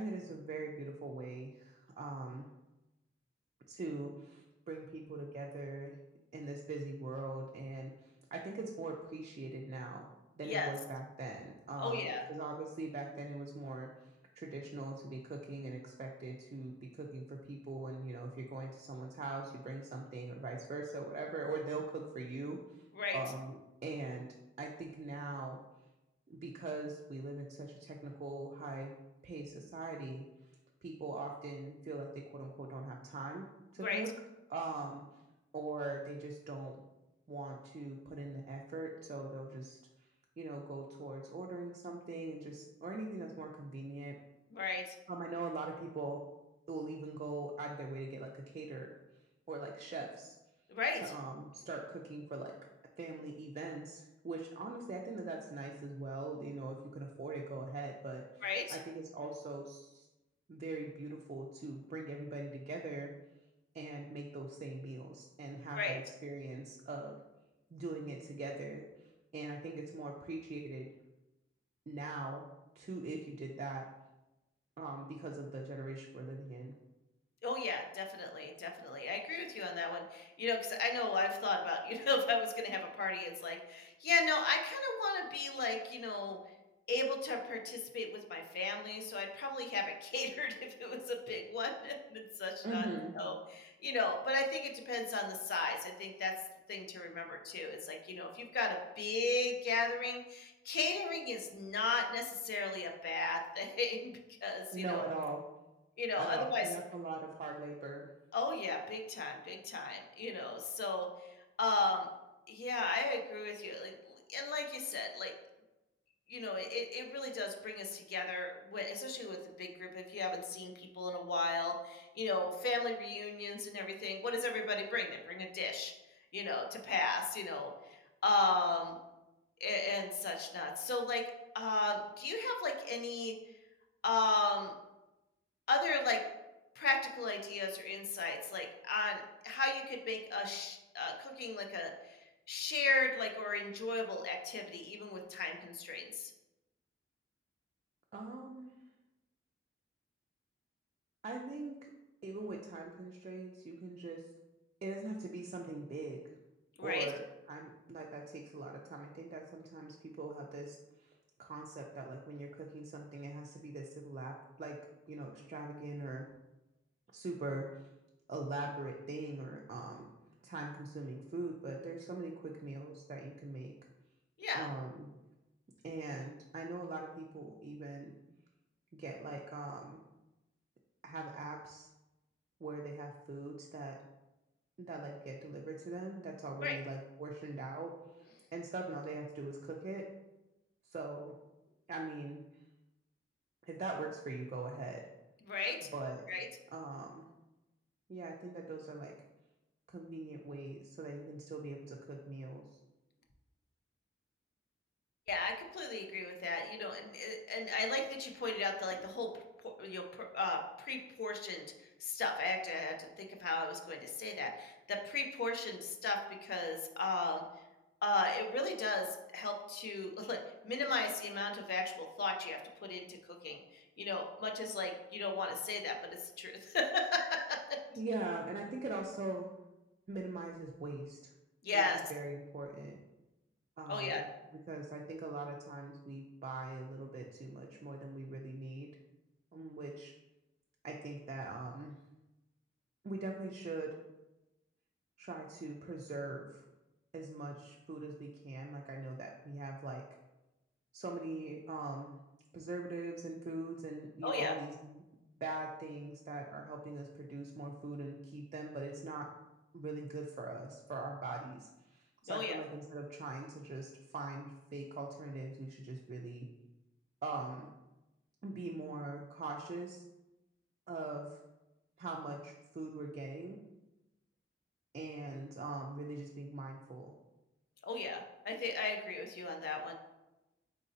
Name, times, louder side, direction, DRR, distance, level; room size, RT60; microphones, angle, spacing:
voice 1, 0.0-2.5 3.7-5.9 6.3-10.1 10.4-13.9 14.4-22.8 23.1-24.3 24.6-25.6 26.3-28.9 29.2-30.2 30.8-33.5 33.7-34.1 34.5-35.0 35.5-36.7 37.3-39.8 40.4-44.2 45.1-46.2 46.7-48.9 49.5-50.3 51.0-52.5 53.0-60.1 60.5-63.1 63.7-67.1 67.7-68.8 69.3-70.9 71.9-72.4 72.8-73.9 74.8-76.7 92.6-93.2 104.7-105.4 106.2-108.1 148.1-148.7 151.2-151.9 152.2-154.2 154.8-156.2 156.8-161.1 161.4-164.8 165.1-166.3 167.1-167.9 168.3-170.1 170.4-173.7 174.5-175.1 175.8-178.1 178.9-180.0 181.0-181.9 182.6-184.0 184.8-187.9 188.5-190.1 190.9-191.3 191.9-192.4 193.6-195.0 195.9-196.3 196.7-197.3 198.1-199.1 199.9-202.7 228.0-229.5 230.1-231.3 231.7-233.0 233.8-234.3 234.7-238.9 239.5-240.1 240.8-241.9 243.0-244.0 245.2-246.6 247.1-250.0 250.9-252.1 252.5-255.0 255.4-259.3 259.7-266.5 267.2-267.7 268.4-270.0 270.9-271.4 272.0-273.6 274.9-277.1, right 2 dB, 40° right, 0 dB, 0.3 m, -42 dB
voice 2, 11.8-12.2 22.9-23.2 33.8-34.0 44.5-44.9 50.7-51.0 58.4-58.8 65.7-66.0 77.4-86.4 86.9-92.9 93.2-96.3 96.7-104.1 104.4-105.1 106.0-106.7 108.3-111.1 111.6-112.1 112.5-115.3 116.3-125.9 126.3-127.7 128.2-129.0 129.6-131.2 131.5-133.4 134.0-134.7 135.7-136.2 136.8-141.9 142.5-146.3 156.8-157.1 174.4-174.7 186.6-186.8 195.5-195.9 196.3-196.5 205.3-209.3 209.6-211.7 212.0-217.4 218.0-220.4 220.6-223.2 223.4-223.6 224.0-227.8 231.6-232.0 233.9-234.2 254.2-254.5 262.3-262.6 277.8-279.9, left 3 dB, 60° left, 4 dB, 0.5 m, -36 dB
4.0 x 2.6 x 3.8 m, 0.97 s
head